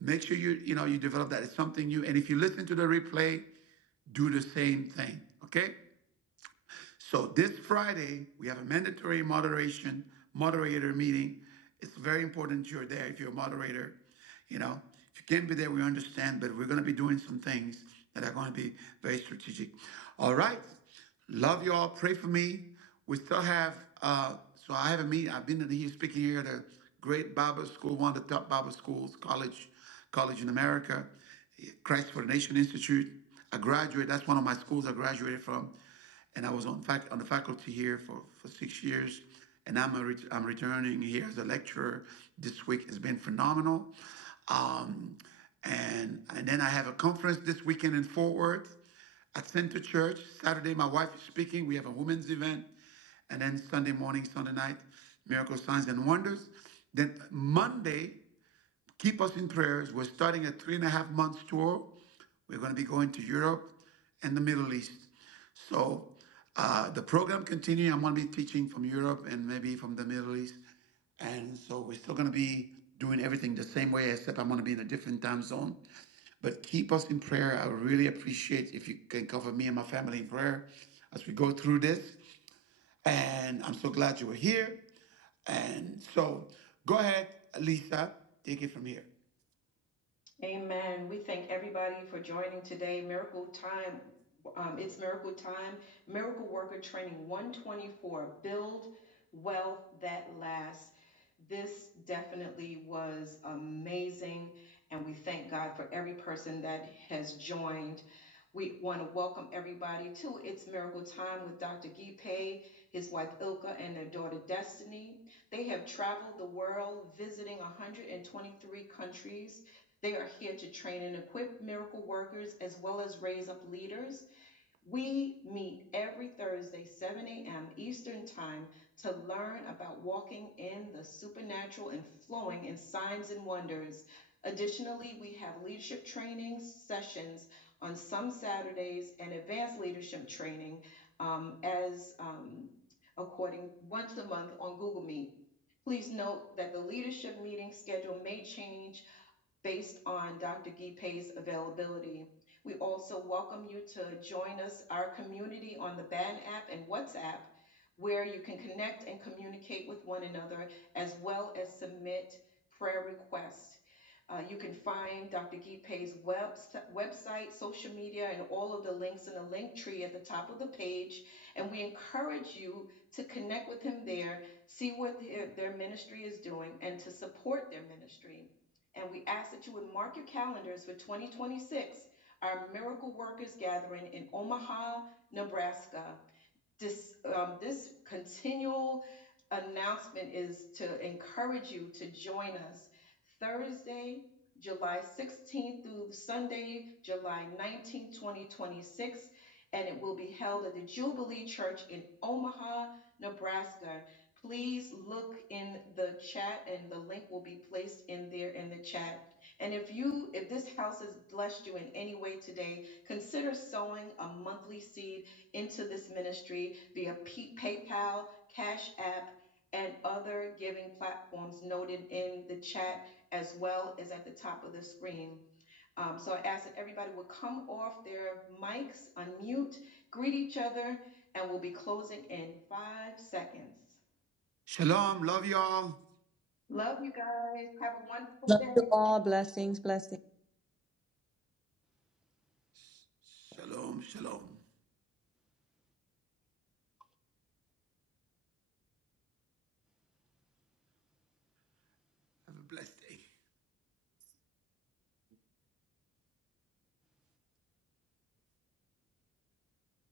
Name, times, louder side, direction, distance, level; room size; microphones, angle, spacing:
voice 1, 0.0-3.4 4.1-5.7 6.7-10.1 10.3-13.9 14.2-14.8 15.3-26.6 27.0-33.1 33.5-58.2 59.0-61.8 62.5-63.6 64.2-66.1 66.6-70.7 71.2-72.6 73.0-76.0 76.4-80.9 81.1-82.4 83.0-84.8 85.5-87.3 87.5-88.1 88.4-89.0 234.7-235.9 242.8-242.9 243.3-244.6 252.5-253.2, right 9 dB, 50° right, 0.7 m, -33 dB
voice 2, 90.4-94.0 94.4-142.7 143.2-145.3 145.9-149.3 149.6-162.4 162.8-178.5 178.9-186.5 186.8-193.1 193.4-194.2 194.6-219.3 219.7-225.4 225.7-233.7 236.7-239.0, left 1 dB, 25° left, 2.3 m, -40 dB
voice 3, 238.9-240.1, equal, ahead, 0.6 m, -28 dB
24.5 x 8.5 x 2.6 m
cardioid pair, 90°, 30 cm